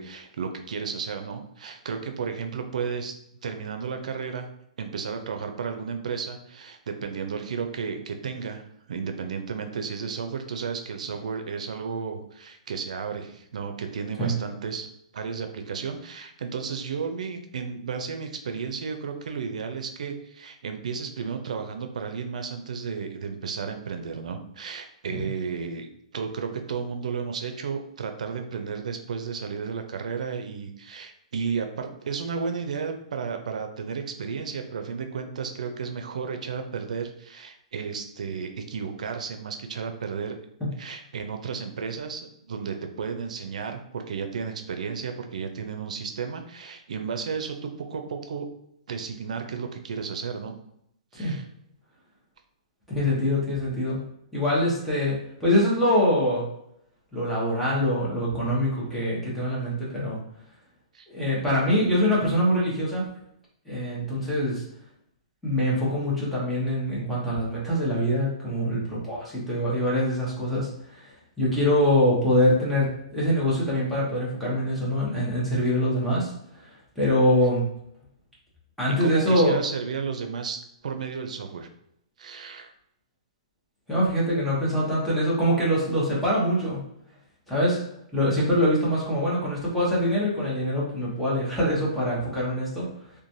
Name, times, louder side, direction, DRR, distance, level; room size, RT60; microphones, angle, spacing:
voice 1, 0.0-3.1 3.4-4.5 4.8-8.6 8.9-25.9 26.1-40.3 40.8-48.5 48.9-50.5 51.1-51.4 60.9-61.1 78.9-80.6 80.8-81.7 82.2-82.7, right 6 dB, 80° right, 6 dB, 0.5 m, -33 dB
voice 2, 52.9-54.0 54.3-56.5 57.1-60.2 61.1-63.0 63.7-64.6 65.4-76.3 76.6-76.7 77.0-77.6 78.8-79.6 83.9-86.8 87.5-87.8 88.1-92.9, equal, ahead, -8 dB, 0.8 m, -24 dB
3.0 x 2.2 x 2.6 m, 0.75 s
hypercardioid pair, 165°, 4 cm